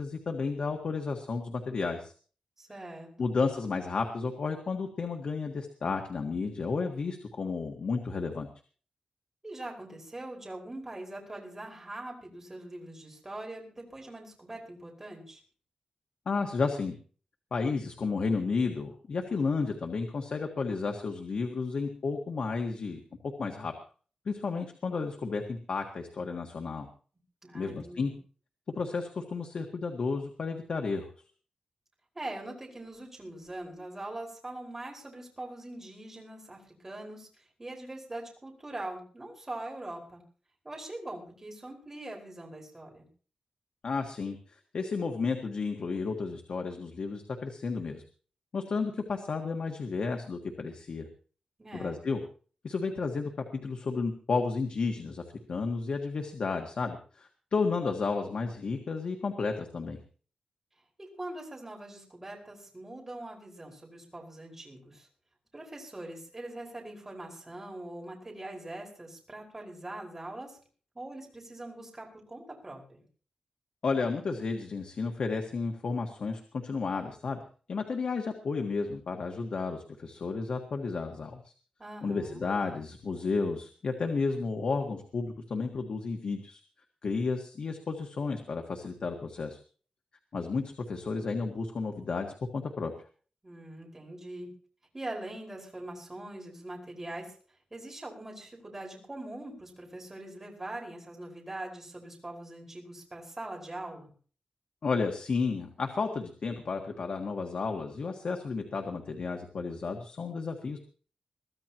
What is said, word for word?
e também da autorização dos materiais. Certo. Mudanças mais rápidas ocorrem quando o tema ganha destaque na mídia ou é visto como muito relevante. E já aconteceu de algum país atualizar rápido seus livros de história depois de uma descoberta importante? Ah, já sim. Países como o Reino Unido e a Finlândia também conseguem atualizar seus livros em pouco mais de um pouco mais rápido, principalmente quando a descoberta impacta a história nacional. Mesmo Ai. assim, o processo costuma ser cuidadoso para evitar erros. É, eu notei que nos últimos anos as aulas falam mais sobre os povos indígenas, africanos e a diversidade cultural, não só a Europa. Eu achei bom, porque isso amplia a visão da história. Ah, sim. Esse movimento de incluir outras histórias nos livros está crescendo mesmo, mostrando que o passado é mais diverso do que parecia. No É. Brasil, isso vem trazendo capítulos sobre povos indígenas, africanos e a diversidade, sabe? Tornando as aulas mais ricas e completas também. E quando essas novas descobertas mudam a visão sobre os povos antigos? Os professores, eles recebem informação ou materiais extras para atualizar as aulas ou eles precisam buscar por conta própria? Olha, muitas redes de ensino oferecem informações continuadas, sabe? E materiais de apoio mesmo para ajudar os professores a atualizar as aulas. Aham. Universidades, museus e até mesmo órgãos públicos também produzem vídeos, crias e exposições para facilitar o processo. Mas muitos professores ainda buscam novidades por conta própria. Hum, entendi. E além das formações e dos materiais, existe alguma dificuldade comum para os professores levarem essas novidades sobre os povos antigos para a sala de aula? Olha, sim, a falta de tempo para preparar novas aulas e o acesso limitado a materiais atualizados são desafios.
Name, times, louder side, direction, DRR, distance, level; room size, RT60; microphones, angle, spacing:
voice 1, 0.0-2.1 3.2-8.5 16.2-17.0 17.5-23.7 24.2-26.9 27.5-28.1 28.7-31.0 43.8-48.0 48.5-51.1 51.7-52.2 52.6-53.3 53.6-55.2 55.5-60.0 73.8-77.4 77.7-81.5 82.0-86.6 87.0-89.6 90.3-92.9 104.8-110.8, left 4 dB, 60° left, 3 dB, 1.6 m, -32 dB
voice 2, 2.6-3.1 9.4-15.4 27.4-28.0 32.1-40.2 40.6-43.1 51.6-52.0 61.0-65.1 65.5-70.6 70.9-73.0 81.8-82.5 93.4-94.5 94.9-97.4 97.7-104.1, right 1 dB, 20° right, -1 dB, 5.3 m, -42 dB
23.0 x 14.5 x 3.0 m, 0.42 s
wide cardioid pair, 150°, 2 cm